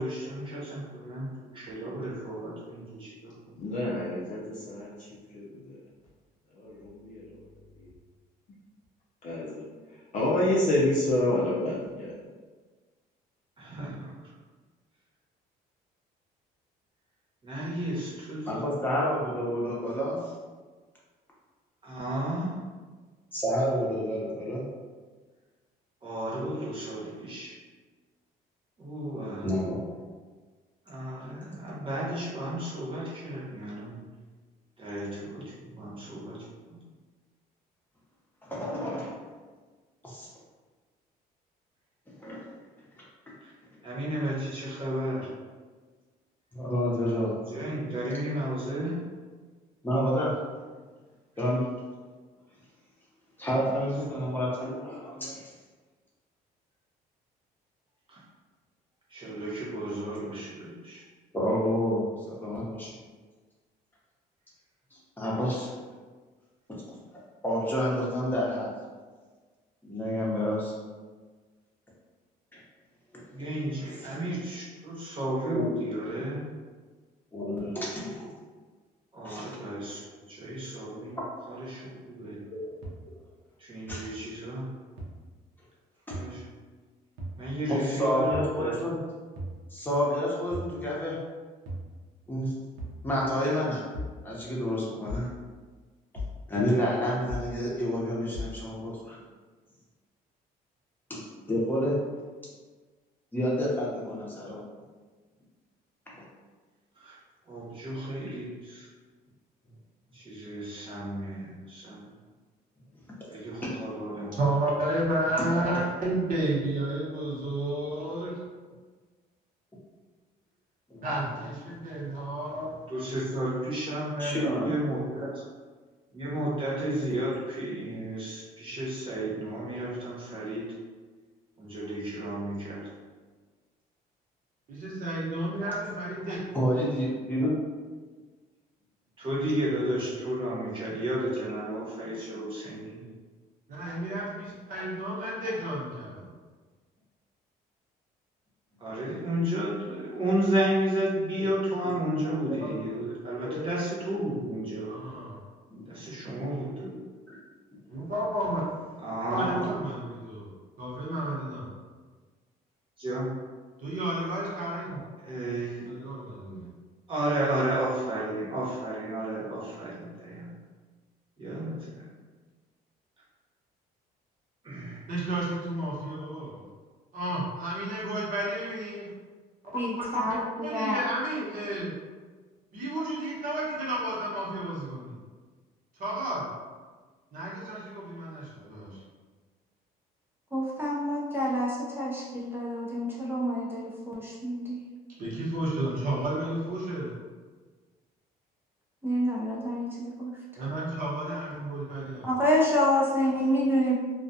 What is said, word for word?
داشتم که اصلا کلا تو کلاب رفاقت و این چیزا خیلی نه حقیقت ساعت چیفر بوده. آقا روم بیار آقا روحی غذا. آقا من یه سرویس دارم الان برمیگردم. نرگس تو اما سهر آورده بالا بالا آه سهر آورده بودنت بالا. آره با دو سال پیش اوه نه آره بعدش با هم صحبت کردیم الان در ارتباطیم با هم صحبت میکنیم. امین نعمتی چه خبر؟ نادرا کجاییم؟ داری میری مغازه؟ مغازه دارم تر تمیز میکنم مرتب میکنم. انشالله که بازار باشه داداش. آه بابا سلامت باشی. عباس آبجو انداختم در حد نگم براست. یه اینجی امیر تو ساوه بودی آره؟ آره آره پس جای ساوه کارشون خوبه تو اینجور چیزا کارش. من یه خب رفیقم ساویه خودشون ساویهش خودشون تو کف متاهای منه. هرچی که درست بکنه یعنی رقم میزنه که یه بار بیان بشینم پیش ما بخورم. یه خورده زیاد دقت میکنم سلام. آبجو خیلی چیز سمه مثلا اگه حال آدم رو بر های من بیبی های بزرگ تفتیش دلها دو سه سال پیشم چیان؟ یه مدت یه مدت زیاد پی- پیش سعید نو میرفتم فرید اونجا دکرام میکرد. پیش سعید نامی رفتی فرید دکو. حاجی دی- دیروز تو دیگه داداش تو رام میکردی یادته منو فرید شاه حسینی. نه میرفت پیش سعید نام من دکرام میکردم. آره دی- اونجا د- اون زنگ میزد بیا تو هم اونجا بودی دیگه داداش. البته دست تو بود اونجا آه دست شما بود داد. بابا من آه محمد اومد بودی تو کافه محمد ناز. جا تو یادگارش خبری نیست. اه، یادگار اومده بودی. آره آره آفرین آفرین آره آفرین دقیقا یادته. داشتیم تو مافیا بابا. آه امین گلپری میبینی؟ این دیگه بی‌تربیت امین اه. بی وجودی نباید تو کلاب هاوس هم مافیا بازی کنی. چاقال نرگس جان چی گفتی من نشنیدم ببخشید. گفتم ما جلسه تشکیل داده بودیم چرا اومدی داری فوش میدی؟ به کی فوش دادم؟ چاقال مگه فوشه؟ نمیدونم یادم یه چیزی گفت. نه من چاقال امین گلپری ام. آقای شاه حسینی میدونی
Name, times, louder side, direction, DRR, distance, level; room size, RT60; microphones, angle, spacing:
voice 1, 0.0-3.4 13.6-14.3 17.4-18.5 21.8-22.6 26.0-27.6 28.8-29.5 30.9-34.0 34.8-36.8 43.4-43.5 43.8-45.3 47.4-49.0 53.6-53.8 58.1-58.2 59.1-61.0 73.3-76.5 79.1-80.0 80.3-81.2 81.5-82.4 83.6-84.7 86.1-86.4 87.4-88.7 95.1-95.3 107.0-107.2 107.5-108.9 110.1-112.0 113.3-114.4 122.9-125.5 126.1-130.7 131.6-132.9 139.2-143.0 148.8-154.9 155.9-157.0 159.0-159.7 163.0-163.4 165.2-165.9 167.1-170.5 171.4-172.0 174.6-175.0, right 1 dB, 30° right, -6 dB, 1.0 m, -33 dB
voice 2, 3.6-4.9 5.3-5.8 6.6-7.2 9.2-9.6 10.1-12.1, left 1 dB, 45° left, -6 dB, 0.5 m, -28 dB
voice 3, 18.5-20.2 23.3-24.6 29.4-29.9 38.5-39.1 40.0-40.3 42.2-42.4 46.5-47.4 49.8-50.3 51.4-51.6 53.4-55.4 61.3-62.1 62.4-62.9 64.9-65.7 66.7-67.0 67.4-68.7 69.8-70.7 72.5-72.6 73.1-73.2 73.8-74.2 75.5-75.6 77.3-78.3 79.2-79.5 82.5-82.7 83.9-84.1 86.1-86.2 87.7-89.0 89.7-91.2 92.3-92.5 93.0-93.8 94.2-95.3 96.5-99.2 101.1-101.9 103.3-104.6 113.6-113.7 115.4-115.5 120.9-121.0 124.2-124.6 136.5-137.6 151.4-151.5 152.5-152.6 153.4-153.6 155.7-155.8 157.3-157.4, equal, 10° left, -6 dB, 0.8 m, -29 dB
sound 1, 82.8-82.9 83.9-84.0 85.0-85.1 86.1-86.3 87.2-87.4 88.3-88.5 89.4-89.6 90.5-90.7 91.7-91.9 92.8-93.0 93.9-94.2 95.1-95.3 96.2-96.4 97.3-97.5 98.3-98.6, left 1 dB, 85° right, 0.7 m, -36 dB
voice 4, 114.4-118.3 121.0-122.8 124.2-124.7 134.7-136.4 143.7-146.3 152.6-152.7 154.8-155.4 157.9-158.6 159.3-160.5 160.8-161.7 163.8-165.0 165.9-166.7 175.1-176.6 177.1-179.1 180.0-180.4 180.6-181.9 182.7-185.2 186.0-186.5 187.3-189.0 195.2-197.1 200.6-202.4, right 1 dB, 55° right, -6 dB, 0.9 m, -32 dB
voice 5, 179.7-181.0 190.5-194.8 199.0-200.3 202.2-203.9, equal, 15° right, -5 dB, 0.5 m, -28 dB
2.3 x 2.3 x 2.6 m, 1.4 s
cardioid pair, 110°, 17 cm